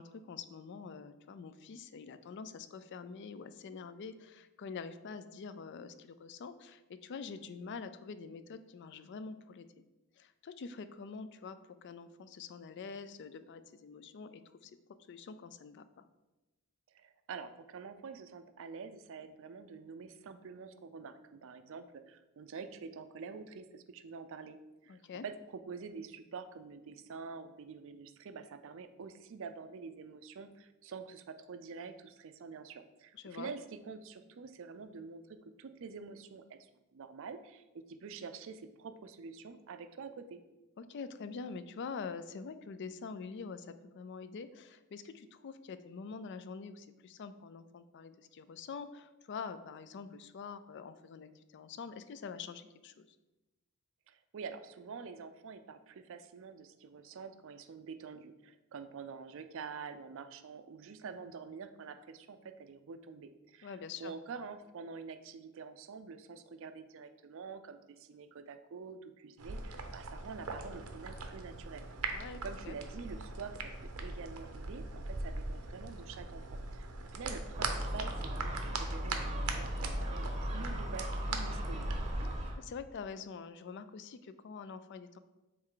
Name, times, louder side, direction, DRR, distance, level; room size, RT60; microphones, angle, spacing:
voice 1, 0.0-9.8 10.2-14.7 15.1-16.0 24.9-25.2 33.1-33.5 40.8-53.1 63.6-64.1 72.1-72.8 82.3-85.2, left 5 dB, 55° left, 12 dB, 0.4 m, -46 dB
voice 2, 16.9-24.6 24.8-36.6 36.9-40.4 54.1-63.7 64.0-71.8 72.1-76.5 76.7-81.9, right 5 dB, 60° right, 10 dB, 0.4 m, -47 dB
sound 1, 69.4-82.5, right 3 dB, 90° right, 0.7 m, -41 dB
Gull seagull, 77.5-82.6, equal, 25° right, 0.7 m, -37 dB
7.9 x 3.2 x 3.8 m, 1.0 s
head